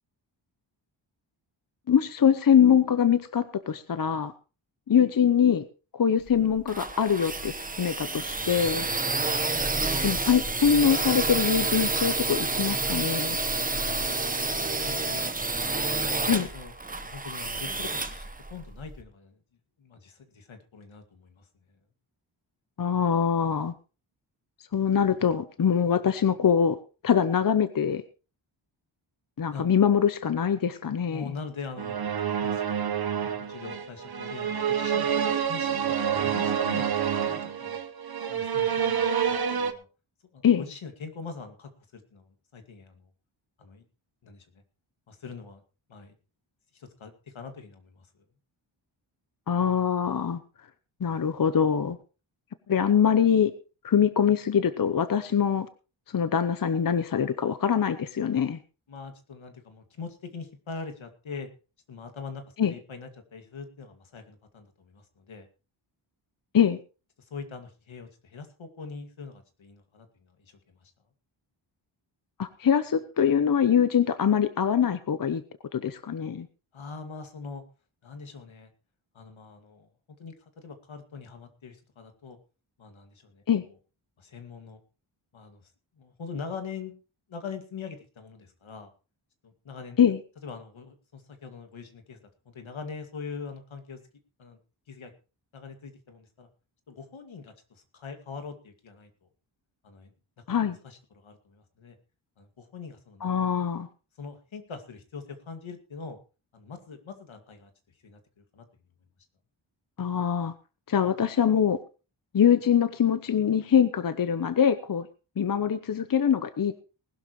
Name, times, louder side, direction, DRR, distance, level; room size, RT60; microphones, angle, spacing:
voice 1, 1.9-4.3 4.9-5.6 5.9-8.9 10.0-13.4 16.3-16.5 22.8-23.7 24.7-26.8 27.0-28.0 29.4-31.2 40.4-40.6 49.5-50.4 51.0-52.0 52.7-53.5 53.8-55.7 56.1-58.6 62.6-62.7 66.5-66.8 72.4-75.4 75.7-76.5 83.5-83.6 90.0-90.2 100.5-100.8 103.2-103.9 110.0-110.5 110.9-111.8 112.3-115.1 115.4-116.8, left 8 dB, 45° left, 12 dB, 0.8 m, -23 dB
sound 1, 6.3-19.0, right 3 dB, 15° right, 1.1 m, -29 dB
voice 2, 13.5-15.2 15.9-16.7 17.0-19.4 19.8-21.8 29.5-29.7 31.1-32.0 32.4-37.8 38.3-39.9 40.3-43.1 43.6-43.8 44.2-44.6 45.1-45.6 45.9-46.2 46.7-48.1 58.9-61.5 61.9-65.5 67.2-70.9 76.7-77.6 78.0-78.7 79.1-79.9 80.2-82.4 82.8-83.4 84.2-84.8 85.3-85.7 86.0-87.0 87.3-88.9 89.4-90.0 90.4-92.2 92.5-94.0 94.4-94.6 94.9-95.1 95.5-96.5 96.9-99.1 99.8-100.1 100.5-102.0 102.4-103.6 104.2-106.2 106.5-107.7 108.0-108.7, left 5 dB, 75° left, 6 dB, 2.3 m, -43 dB
sound 2, 31.8-39.7, right 8 dB, 50° right, 1.2 m, -28 dB
19.5 x 12.0 x 3.1 m, 0.34 s
wide cardioid pair, 175°, 47 cm